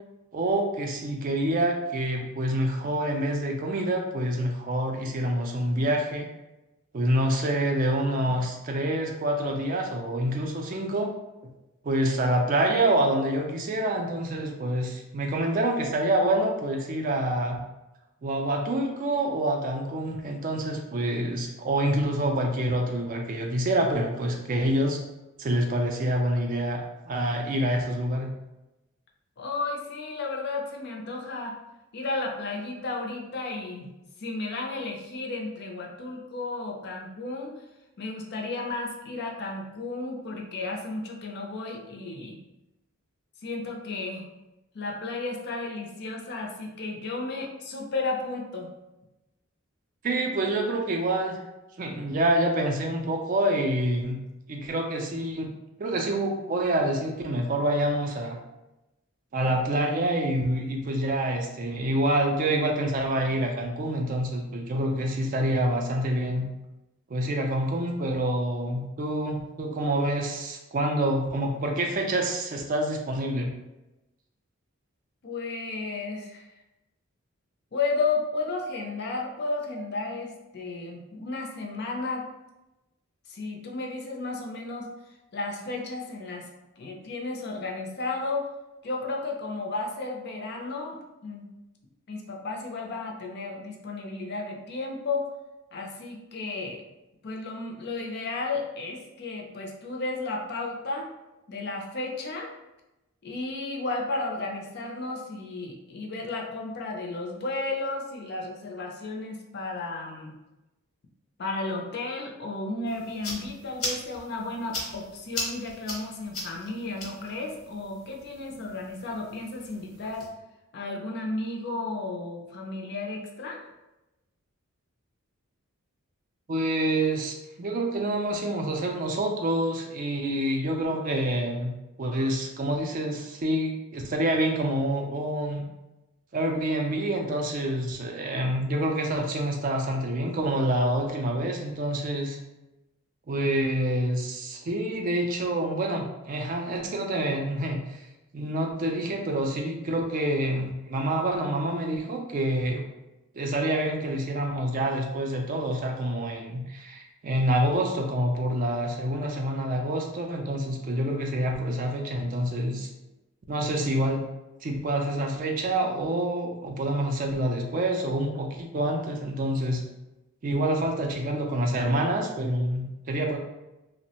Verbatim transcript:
o que si quería que pues mejor en vez de comida, pues mejor hiciéramos un viaje, pues no sé, de unos tres, cuatro días o incluso cinco, pues a la playa o a donde yo quisiera. Entonces, pues me comentaron que estaría bueno pues ir a o a Huatulco o a Cancún. Entonces, pues, o incluso a cualquier otro lugar que yo quisiera, pero pues que a ellos se les parecía buena idea a ir a esos lugares. Hoy sí, la verdad se me antoja ir a la playita ahorita y si me dan a elegir entre Huatulco o Cancún, me gustaría más ir a Cancún porque hace mucho que no voy y siento que la playa está deliciosa, así que yo me súper apunto. Sí, pues yo creo que igual, ya, ya pensé un poco y, y creo que sí, creo que sí voy a decir que mejor vayamos a, a la playa y, y pues ya, este, igual, yo igual pensaba ir a Cancún. Entonces pues yo creo que sí estaría bastante bien pues ir a Cancún. Pero tú, tú cómo ves, cuándo, como, ¿por qué fechas estás disponible? Pues puedo, puedo agendar, puedo agendar este una semana. Si tú me dices más o menos las fechas en las que tienes organizado, yo creo que como va a ser verano, mm, mis papás igual van a tener disponibilidad de tiempo, así que pues lo, lo ideal es que pues tú des la pauta de la fecha y igual para organizarnos y, y ver la compra de los vuelos y las reservaciones para... mm, para el hotel o un Airbnb tal vez sea una buena opción ya que vamos en familia, ¿no crees? ¿O qué tienes organizado? ¿Piensas invitar a algún amigo o familiar extra? Pues yo creo que nada más íbamos a hacer nosotros y yo creo que, pues como dices, sí, estaría bien como un Airbnb. Entonces em, yo creo que esa opción está bastante bien como la última vez. Entonces, pues sí, de hecho, bueno, ajá, es que no te, no te dije, pero sí creo que mamá, bueno, mamá me dijo que estaría bien que lo hiciéramos ya después de todo, o sea, como en en agosto, como por la segunda semana de agosto. Entonces pues yo creo que sería por esa fecha. Entonces no sé si igual si puedas esa fecha o, o podemos hacerla después o un poquito antes. Entonces igual falta checando con las hermanas, pero sería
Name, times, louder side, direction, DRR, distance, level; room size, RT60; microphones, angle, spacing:
voice 1, 0.3-6.3 6.9-11.1 11.8-17.6 18.2-25.0 25.4-28.3 50.0-51.4 51.8-54.2 54.5-55.5 55.8-58.4 59.3-66.5 67.1-73.5 126.5-135.7 136.3-142.4 143.3-148.1 148.3-152.8 153.4-162.9 163.5-164.2 164.6-169.8 170.4-173.4, right 1 dB, 40° right, 2 dB, 0.3 m, -27 dB
voice 2, 29.4-31.6 31.9-33.9 34.2-37.6 38.0-42.4 43.4-44.3 44.7-48.7 75.2-76.5 77.7-82.3 83.3-84.9 85.3-86.5 86.8-88.5 88.8-91.4 92.1-95.3 95.7-96.8 97.2-101.1 101.5-102.5 103.2-110.4 111.4-120.3 120.7-123.6, left 3 dB, 50° left, 0 dB, 0.4 m, -33 dB
sound 1, 112.9-120.3, left 2 dB, 85° left, 0.9 m, -39 dB
3.0 x 2.0 x 2.8 m, 0.97 s
head